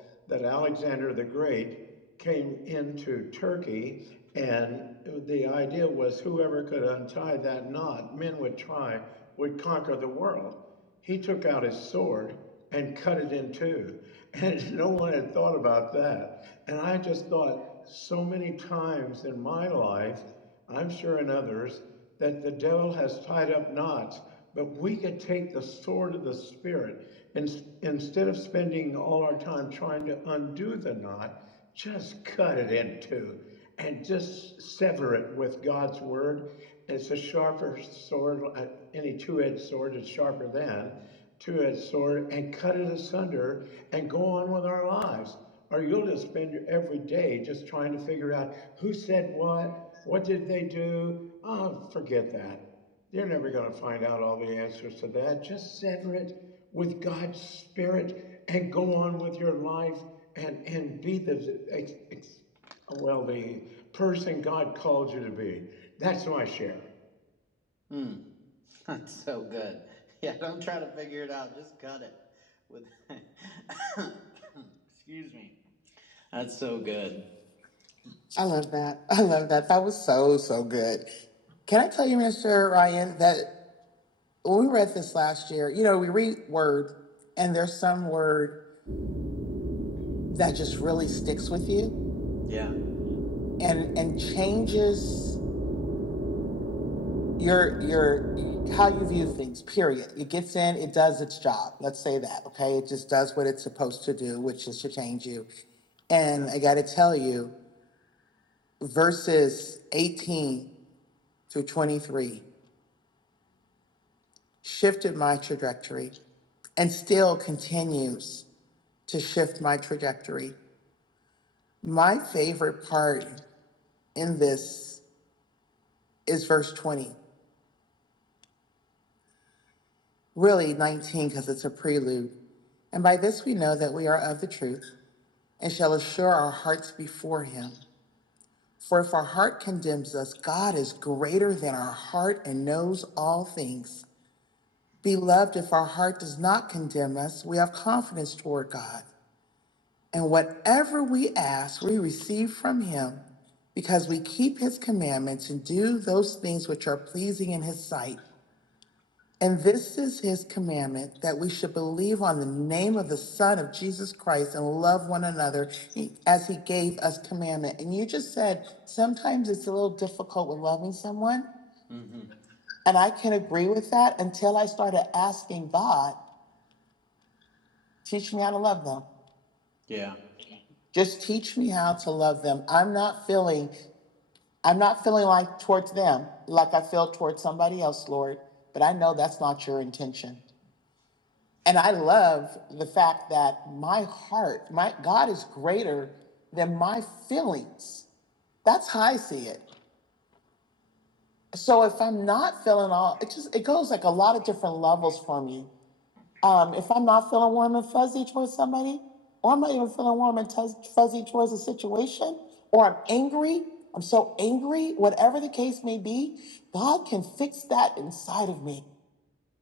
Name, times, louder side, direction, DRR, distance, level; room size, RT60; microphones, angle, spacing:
voice 1, 0.3-1.7 2.2-3.9 4.3-9.0 9.4-10.5 11.0-12.3 12.7-17.6 17.9-20.2 20.7-21.8 22.2-24.1 24.5-26.9 27.3-31.3 31.8-33.4 33.8-38.7 38.9-40.9 41.4-45.3 45.7-49.7 50.0-51.1 51.4-52.6 53.1-56.3 56.7-58.1 58.5-60.0 60.3-62.3 62.9-63.6 63.9-65.6 66.0-66.8 134.8-134.9 172.7-172.8, left 2 dB, 80° left, 7 dB, 1.3 m, -29 dB
voice 2, 68.7-72.1 72.4-74.7 75.1-75.5 75.9-77.2 78.0-78.1 92.4-92.8 171.9-172.3 179.9-180.2 206.2-206.4, equal, 15° right, 3 dB, 1.2 m, -39 dB
voice 3, 78.3-81.2 81.7-83.5 84.4-86.9 87.4-88.5 90.3-91.9 93.6-95.3 97.4-105.4 106.1-107.5 108.8-110.6 111.5-112.4 114.6-116.1 116.8-118.4 119.1-120.5 121.8-123.4 124.2-124.9 126.3-127.1 130.4-132.3 132.9-134.8 135.6-137.7 138.9-143.8 145.0-149.0 150.1-153.2 153.8-158.2 159.4-168.6 168.9-171.4 172.9-176.1 178.1-179.0 180.9-183.8 184.6-188.4 188.7-190.4 191.7-196.1 196.5-198.0 198.7-199.6 201.5-205.7 206.4-209.0 209.4-212.4 212.7-213.6 213.9-218.8, left 3 dB, 25° left, 11 dB, 0.4 m, -25 dB
sound 1, 88.9-99.3, right 1 dB, 85° right, 1.4 m, -31 dB
27.5 x 10.0 x 4.8 m, 1.2 s
head